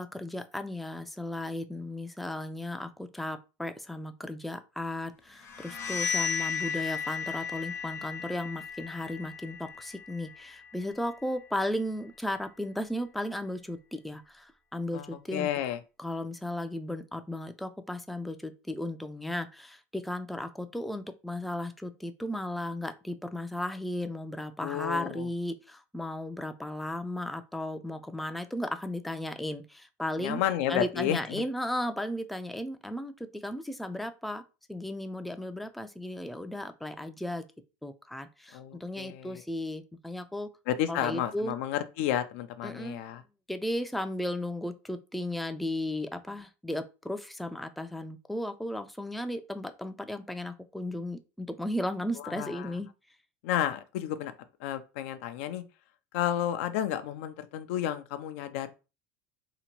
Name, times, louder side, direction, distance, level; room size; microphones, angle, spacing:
voice 1, 0.0-15.5 16.0-30.4 30.7-34.4 34.7-37.4 37.8-40.5 40.9-41.6 42.6-43.0 43.5-52.9, left 1 dB, ahead, 0.3 m, -35 dB
sound 1, 5.4-11.1, left 6 dB, 40° left, 0.7 m, -35 dB
voice 2, 14.9-15.8 24.6-25.3 30.2-31.4 38.5-39.4 40.7-43.2 52.2-52.7 53.4-54.3 54.6-55.6 56.1-58.7, left 11 dB, 75° left, 0.4 m, -31 dB
2.8 x 2.1 x 2.9 m
supercardioid pair, 95°, 7 cm